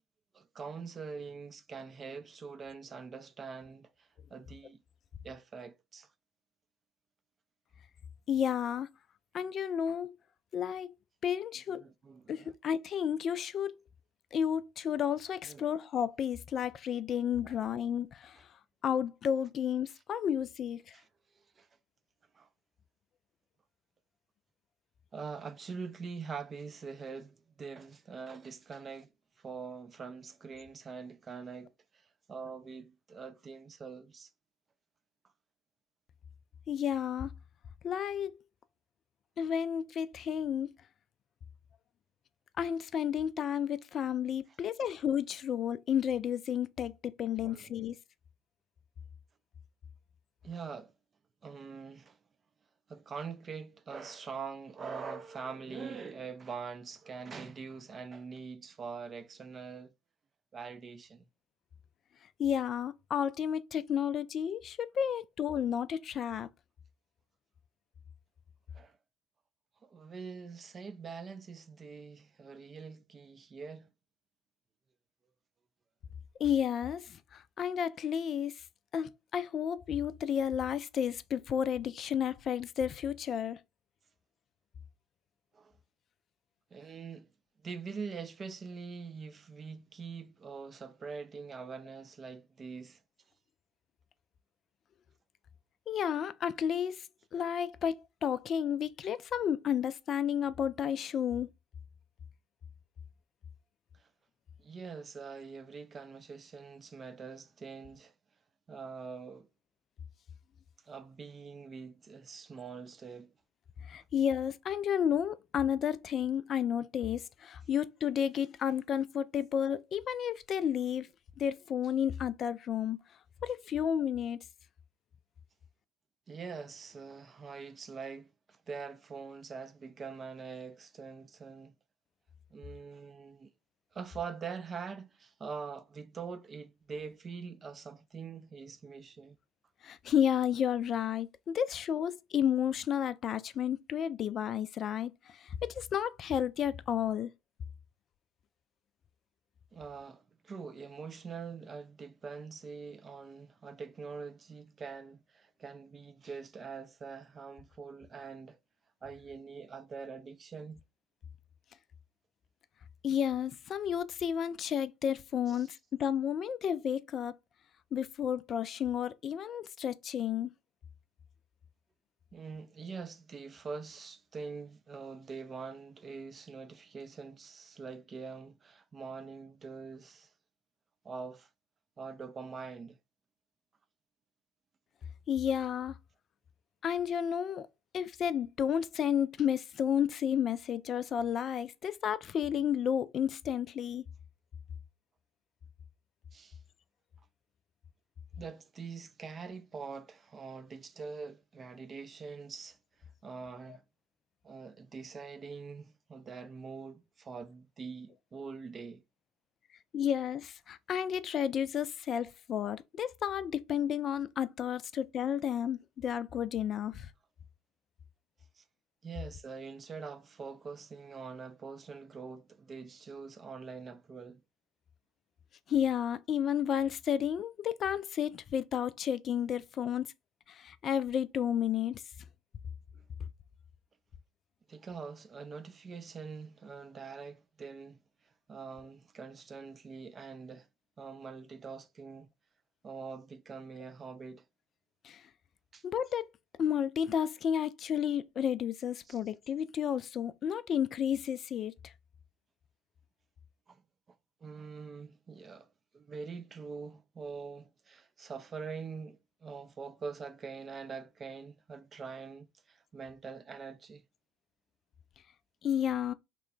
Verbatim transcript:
Counseling can help students understand uh, the effects. Yeah, and you know, like parents should, I think you should, you should also explore hobbies like reading, drawing, outdoor games, or music. Uh, absolutely, hobbies help them uh, disconnect for, from screens and connect uh, with uh, themselves. Yeah, like when we think and spending time with family plays a huge role in reducing tech dependencies. Yeah, um, a concrete, a strong uh, family uh, bonds can reduce and needs for external validation. Yeah, ultimate technology should be a tool, not a trap. Well, side balance is the real key here. Yes, and at least uh, I hope youth realize this before addiction affects their future. And they will, especially if we keep uh, separating awareness like this. Yeah, at least like by talking, we create some understanding about the issue. Yes, uh, every conversations matters change. Uh, uh, being with a small step. Yes, and you know another thing I noticed, youth today get uncomfortable even if they leave their phone in other room for a few minutes. Yes, uh, it's like their phones has become an extension mm, uh, for their head. Uh, without it, they feel uh, something is missing. Yeah, you're right. This shows emotional attachment to a device, right? Which is not healthy at all. Uh, true, emotional uh, dependency on uh, technology can can be just as uh, harmful and uh, any other addiction. Yes, some youths even check their phones the moment they wake up before brushing or even stretching. Mm, yes, the first thing uh, they want is notifications like um, morning dose of uh, dopamine. Yeah, and you know, if they don't send mess, don't see messages or likes, they start feeling low instantly. That's the scary part. Uh, digital validations, uh, uh, deciding their mood for the whole day. Yes, and it reduces self worth. They start depending on others to tell them they are good enough. Yes, uh, instead of focusing on a personal growth, they choose online approval. Yeah, even while studying, they can't sit without checking their phones every two minutes. Because a notification uh, direct them um, constantly and uh, multitasking or become a habit. But that multitasking actually reduces productivity, also, not increases it. Mm, yeah, very true. Oh, suffering oh, focus again and again uh, drain mental energy. Yeah,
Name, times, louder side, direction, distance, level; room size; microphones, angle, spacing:
voice 1, 0.3-4.8 5.2-6.1 11.7-12.5 15.4-15.7 17.4-17.6 20.9-21.1 21.6-21.7 22.3-22.5 25.1-29.1 29.4-31.7 32.3-34.3 47.4-47.7 50.4-50.9 51.4-52.2 52.9-59.9 60.5-61.3 68.7-69.0 69.8-73.9 85.5-85.8 86.7-87.3 87.6-93.0 103.9-104.1 104.6-108.1 108.7-109.5 110.8-113.3 126.3-131.8 132.5-133.5 133.9-139.4 149.7-158.6 159.0-160.8 165.5-165.7 172.3-180.3 181.0-181.5 182.0-183.0 196.3-196.6 198.4-202.8 203.2-203.8 204.4-209.0 218.6-218.7 219.0-224.4 232.9-233.0 234.7-238.0 238.5-240.7 241.0-242.3 242.8-244.5 245.7-245.8 249.1-249.2 253.7-253.8 254.4-255.7 255.9-264.0, right 5 dB, 35° right, 0.4 m, -44 dB
voice 2, 8.3-8.9 9.3-10.2 10.5-10.9 11.2-11.8 12.3-13.7 14.3-18.4 18.8-20.9 36.7-37.3 37.8-38.3 39.4-40.7 42.6-48.0 62.4-66.5 76.4-78.6 78.9-83.6 95.9-97.1 97.3-101.5 113.8-121.1 121.4-123.0 123.4-124.4 139.8-147.3 163.0-167.3 167.9-170.5 185.3-186.0 186.8-187.7 187.9-194.1 209.9-217.1 225.7-230.1 230.5-232.0 245.0-245.2 245.8-246.2 246.6-251.9 265.6-266.1, left 9 dB, 50° left, 0.3 m, -32 dB
3.0 x 2.1 x 3.7 m
hypercardioid pair, 70°, 0 cm